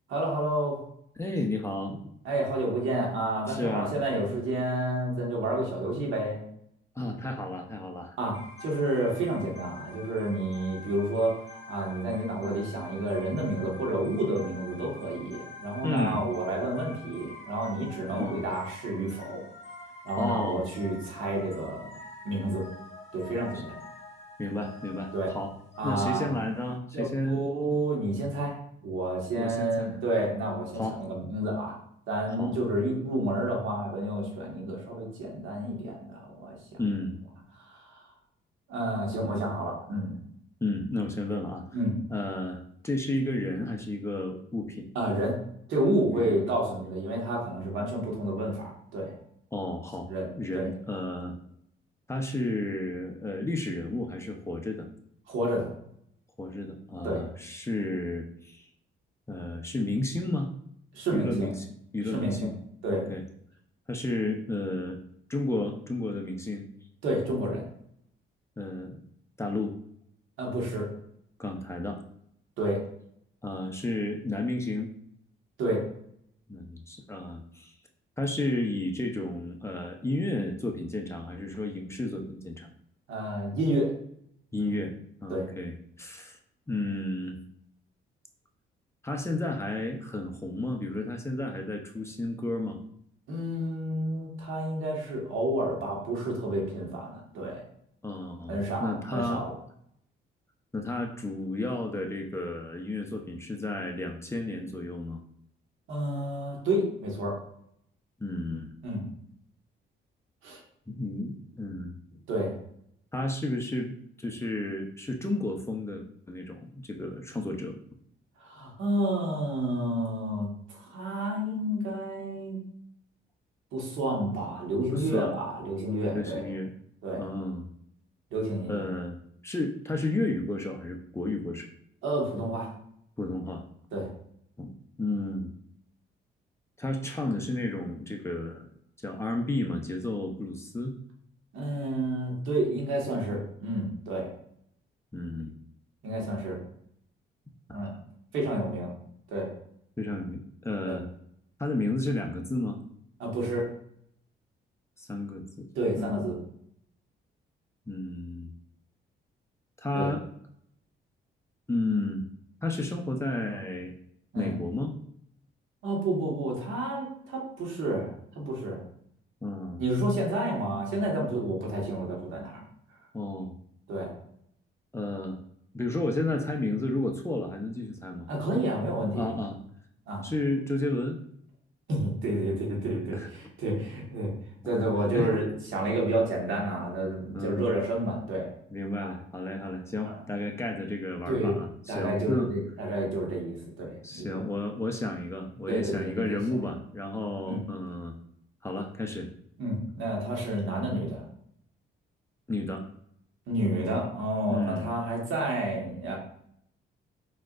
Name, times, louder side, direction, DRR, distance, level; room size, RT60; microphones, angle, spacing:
voice 1, 0.1-0.8 2.2-6.4 8.2-11.4 11.7-19.4 20.0-21.9 22.2-22.6 23.1-23.7 25.1-25.3 25.8-26.4 26.9-28.6 28.8-31.8 32.1-36.5 37.6-38.0 38.7-40.2 41.7-41.9 44.9-45.4 45.7-49.1 50.1-50.3 50.5-50.7 55.3-55.7 57.0-57.2 60.9-61.5 62.1-62.5 62.8-63.0 67.0-67.6 70.4-70.9 72.6-72.8 75.6-75.8 83.1-83.9 85.3-85.5 93.3-97.6 98.5-99.5 105.9-107.4 108.8-109.0 110.4-110.6 112.3-112.6 118.4-122.6 123.7-126.4 127.0-127.2 128.3-128.8 132.0-132.7 133.9-134.1 141.5-144.3 146.0-146.6 147.7-147.9 148.3-148.9 149.3-149.5 150.9-151.0 153.2-153.7 155.7-156.4 159.9-160.1 164.3-164.5 165.8-168.8 169.8-172.6 173.9-174.1 178.3-179.3 180.1-180.2 181.9-184.3 184.6-188.5 189.0-189.1 190.0-190.2 191.3-191.6 191.9-194.3 195.7-196.4 197.5-197.6 199.6-201.2 203.5-206.1, right 1 dB, 85° right, -2 dB, 1.6 m, -30 dB
voice 2, 1.2-2.0 3.5-3.9 6.9-8.2 15.8-16.2 18.2-18.4 20.2-20.6 23.5-23.6 24.4-25.5 25.8-27.4 29.4-29.9 30.7-31.0 32.4-32.5 36.8-37.2 40.6-41.6 42.1-42.6 42.8-44.9 46.1-46.4 49.5-50.1 50.4-51.3 52.1-54.9 56.4-58.7 59.3-60.5 61.1-61.7 61.9-62.5 62.9-63.2 63.9-65.0 65.3-66.7 68.6-69.0 69.4-69.7 71.4-72.0 73.4-74.9 76.5-77.7 78.2-82.7 84.5-85.0 85.2-86.4 86.7-87.4 89.0-92.8 98.0-99.4 100.7-105.2 108.2-108.7 110.9-112.0 113.1-117.8 124.9-125.4 126.1-126.7 127.2-127.7 128.7-129.2 129.4-131.7 133.2-133.6 134.6-134.7 135.0-135.5 136.8-138.7 139.0-141.0 145.1-145.5 150.0-151.0 151.6-152.8 155.0-155.7 156.0-156.2 157.9-158.5 159.8-160.2 161.7-162.2 162.6-163.9 164.4-164.9 169.4-169.8 173.1-173.5 174.9-175.4 175.7-178.3 179.2-179.6 180.2-181.2 183.1-183.3 184.6-184.9 185.1-185.3 187.3-187.7 188.7-192.5 194.0-198.1 198.6-199.3 202.5-202.8 204.5-204.9, left 2 dB, 15° left, 2 dB, 0.7 m, -32 dB
sound 1, 8.3-26.7, left 2 dB, 35° left, 1.2 m, -46 dB
4.6 x 4.2 x 2.5 m, 0.68 s
cardioid pair, 90°, 20 cm